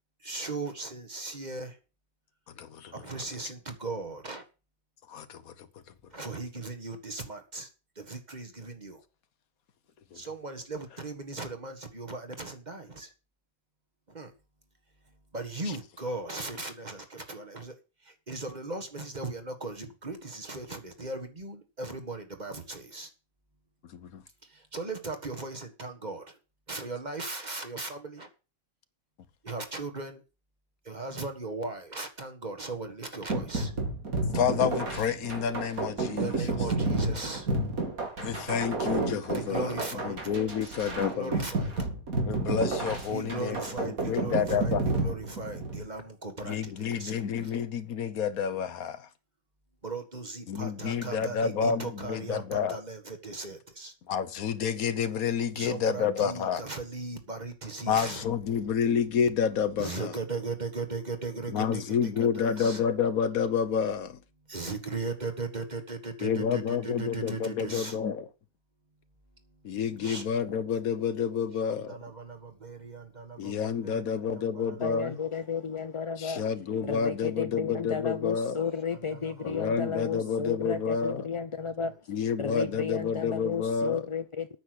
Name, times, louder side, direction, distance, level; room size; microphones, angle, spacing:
voice 1, 0.2-1.8 2.9-4.4 6.1-7.7 7.9-9.0 10.1-13.1 14.1-14.3 15.3-23.1 24.4-26.4 26.7-28.3 29.4-30.2 30.8-33.7 36.1-37.5 39.3-41.9 43.1-47.6 49.8-53.9 55.5-58.3 59.8-62.8 64.5-68.0 70.0-70.2 71.6-75.2 78.9-81.1 81.6-81.7, right 3 dB, 30° right, 1.7 m, -38 dB
voice 2, 2.6-2.9 5.1-5.5 10.1-10.2 23.9-24.2 34.3-36.4 38.2-39.7 40.0-41.4 42.3-43.6 44.1-44.8 46.4-49.1 50.5-52.8 54.1-56.6 57.9-60.1 61.5-64.2 66.2-68.3 69.6-72.0 73.4-75.1 76.2-78.6 79.4-81.3 82.1-84.0, left 7 dB, 85° left, 1.4 m, -29 dB
sound 1, 33.3-45.9, right 2 dB, 85° right, 3.2 m, -31 dB
voice 3, 74.8-76.4 76.8-81.9 82.4-84.5, left 6 dB, 45° left, 0.4 m, -33 dB
9.3 x 6.6 x 7.8 m
omnidirectional pair, 1.5 m